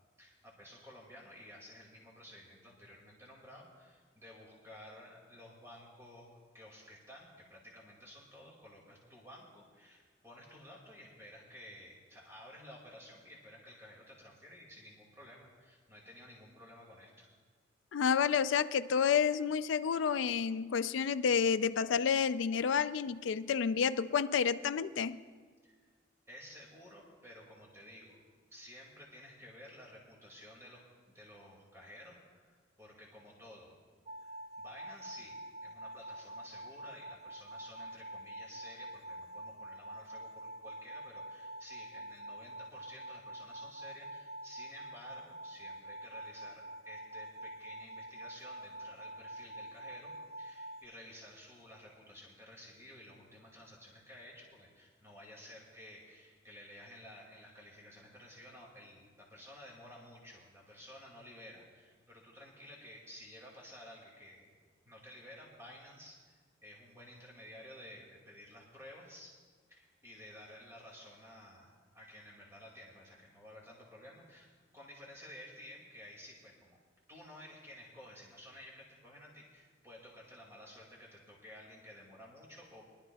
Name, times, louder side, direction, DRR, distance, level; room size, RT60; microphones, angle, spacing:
voice 1, 0.2-17.3 19.9-20.0 25.6-25.9 26.3-28.2 28.5-33.7 34.2-50.1 50.4-64.5 64.9-69.4 69.7-74.5 74.7-76.8 77.1-82.8, left 1 dB, 15° right, -3 dB, 2.2 m, -54 dB
voice 2, 17.9-25.2, left 6 dB, 75° left, 12 dB, 0.4 m, -30 dB
sound 1, 34.1-50.8, right 1 dB, 35° right, 0.3 m, -47 dB
23.0 x 12.0 x 2.3 m, 1.5 s
head